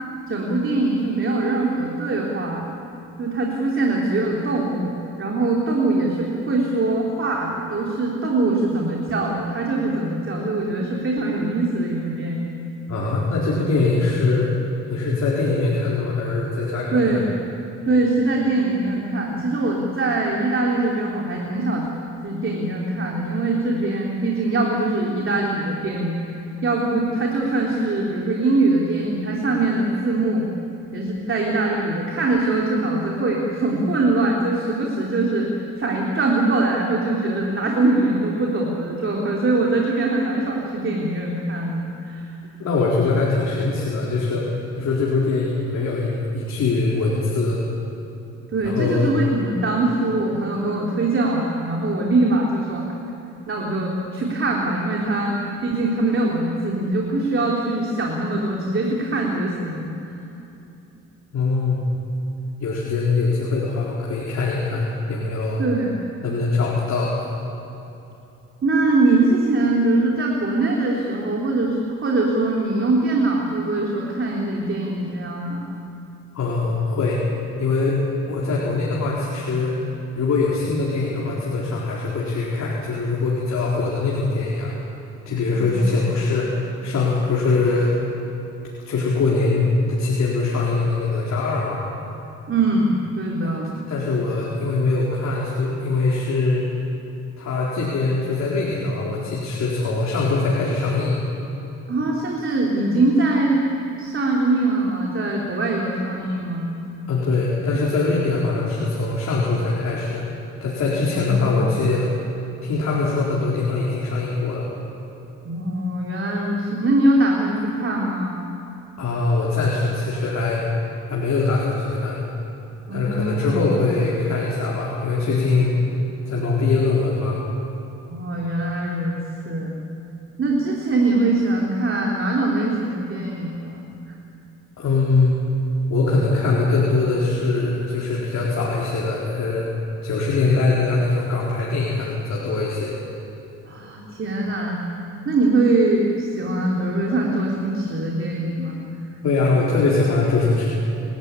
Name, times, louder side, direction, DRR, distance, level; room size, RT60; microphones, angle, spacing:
voice 1, 0.3-2.8 3.2-12.6 16.9-17.3 17.9-21.9 22.2-26.2 26.6-30.5 30.9-42.3 48.5-52.9 53.5-59.9 65.6-66.0 68.6-75.7 85.5-86.1 92.5-93.7 101.9-103.6 104.0-106.7 110.9-111.8 115.4-118.4 122.9-123.6 128.1-129.1 129.4-129.7 130.4-134.2 143.7-144.8 145.2-148.7, right 2 dB, 45° right, -1 dB, 3.4 m, -22 dB
voice 2, 12.9-14.6 14.9-17.2 42.6-44.5 44.8-47.6 48.6-49.1 61.3-61.8 62.6-65.6 66.2-67.1 76.3-77.2 77.6-79.9 80.2-84.7 85.3-88.0 88.9-91.8 93.9-96.6 97.4-101.2 107.1-110.2 110.6-112.1 112.6-114.7 119.0-120.6 121.1-122.2 122.9-125.8 126.3-127.4 134.8-135.4 135.9-139.7 140.0-143.0 149.2-150.7, left 3 dB, 65° left, -5 dB, 4.3 m, -22 dB
29.5 x 14.0 x 9.0 m, 3.0 s
cardioid pair, 90°, 30 cm